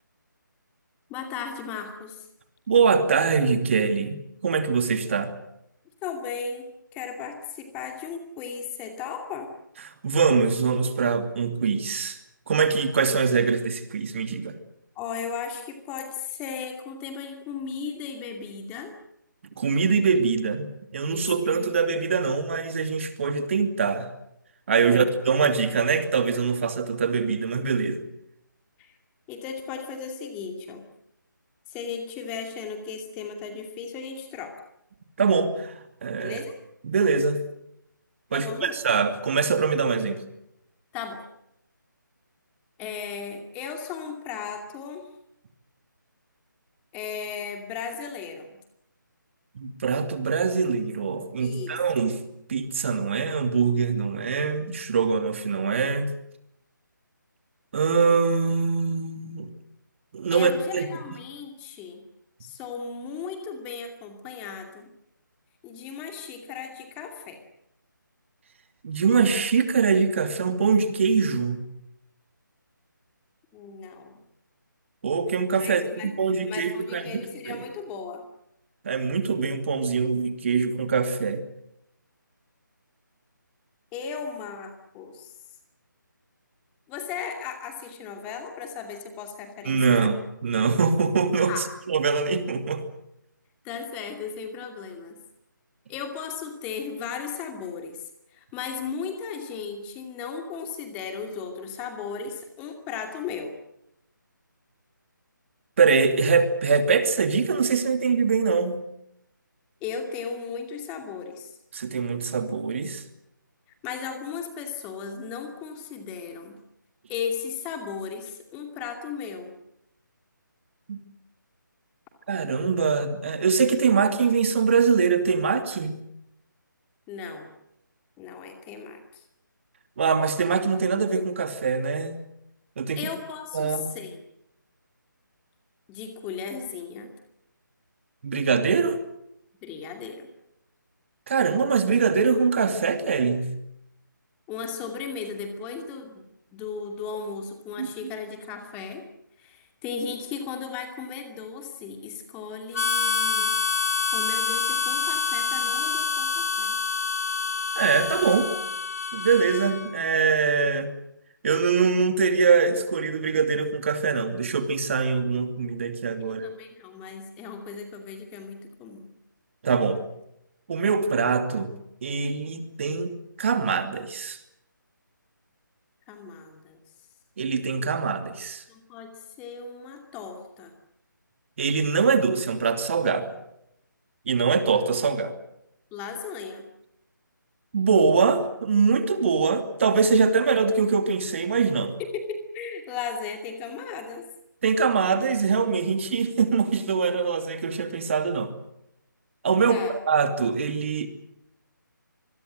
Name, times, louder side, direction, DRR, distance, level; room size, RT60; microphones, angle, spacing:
voice 1, 1.1-2.3 6.0-6.7 6.9-9.5 15.0-19.0 21.1-21.7 24.8-25.1 28.8-28.9 29.3-30.8 31.7-34.5 36.2-36.5 38.3-38.7 40.9-41.2 42.8-45.1 46.9-48.6 51.4-51.8 60.3-62.0 62.4-64.9 65.6-67.4 73.5-74.2 75.6-78.2 83.9-85.3 86.9-90.1 91.5-91.7 93.6-95.2 95.9-98.0 98.3-103.5 109.8-111.5 113.8-116.6 117.1-119.5 127.1-127.5 128.2-129.2 132.9-134.2 135.9-137.1 139.6-140.3 144.5-146.2 146.5-149.0 149.4-153.5 154.1-156.8 166.2-169.1 176.1-176.8 178.7-179.1 179.4-180.7 185.9-186.7 192.1-194.3 199.7-199.9, left 6 dB, 15° left, 5 dB, 2.5 m, -36 dB
voice 2, 2.7-5.3 10.0-12.2 12.5-14.5 19.6-24.1 24.7-28.0 35.2-36.4 36.8-37.4 38.3-40.2 49.6-52.2 52.5-56.1 57.7-59.5 60.1-60.9 68.8-71.7 75.0-77.6 78.8-81.4 89.6-92.9 105.8-108.8 111.7-113.0 120.9-121.0 122.3-126.0 130.0-132.2 132.8-133.0 133.5-133.9 138.2-139.0 141.3-143.5 147.8-148.1 157.8-158.5 159.1-160.9 161.4-166.5 169.6-170.0 170.7-171.7 172.0-174.4 177.4-178.6 181.6-183.4 184.3-185.3 187.7-192.0 194.6-198.5 199.4-201.1, right 5 dB, 35° right, 8 dB, 2.7 m, -23 dB
Harmonica, 152.7-160.0, left 5 dB, 50° left, 1.4 m, -27 dB
26.0 x 22.5 x 7.8 m, 0.79 s
figure-of-eight pair, 150°, 11 cm